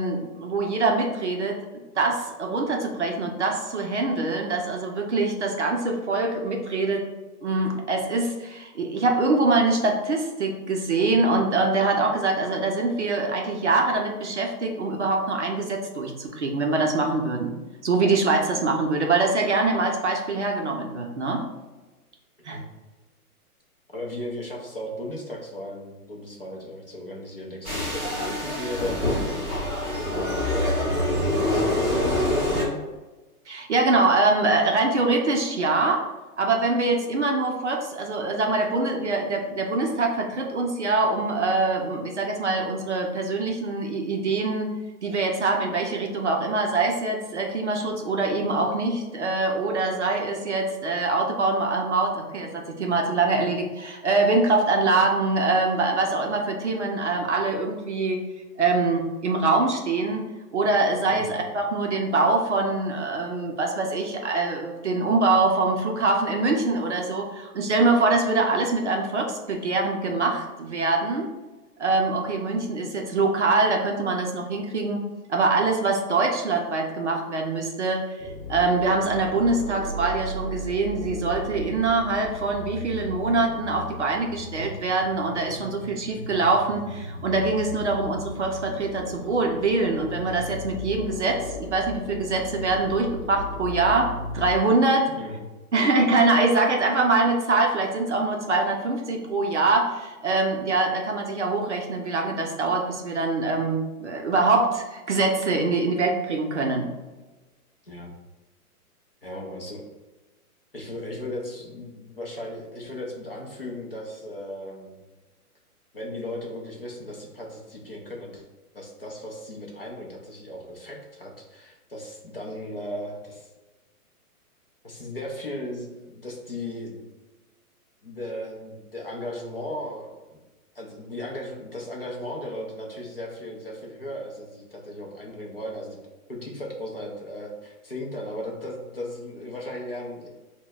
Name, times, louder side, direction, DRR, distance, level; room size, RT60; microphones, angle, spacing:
voice 1, 0.0-7.0 7.4-17.5 17.8-21.4 22.4-22.6 33.5-36.0 36.4-44.7 45.0-58.2 58.6-71.3 71.8-75.0 75.3-95.1 95.7-106.9, right 3 dB, 50° right, 1 dB, 0.5 m, -24 dB
voice 2, 22.4-22.7 23.9-29.3 29.7-32.7 61.1-61.3 95.1-95.4 107.8-108.1 109.2-109.8 110.7-115.0 115.9-118.4 118.7-123.5 124.8-127.1 128.0-130.4 130.7-136.0 136.3-140.3, left 1 dB, 40° left, -2 dB, 0.5 m, -36 dB
sound 1, 27.6-32.6, left 1 dB, 15° right, 1.2 m, -25 dB
sound 2, 78.2-94.6, left 1 dB, 75° left, 0.8 m, -37 dB
5.7 x 2.1 x 2.3 m, 1.2 s
hypercardioid pair, 175°, 46 cm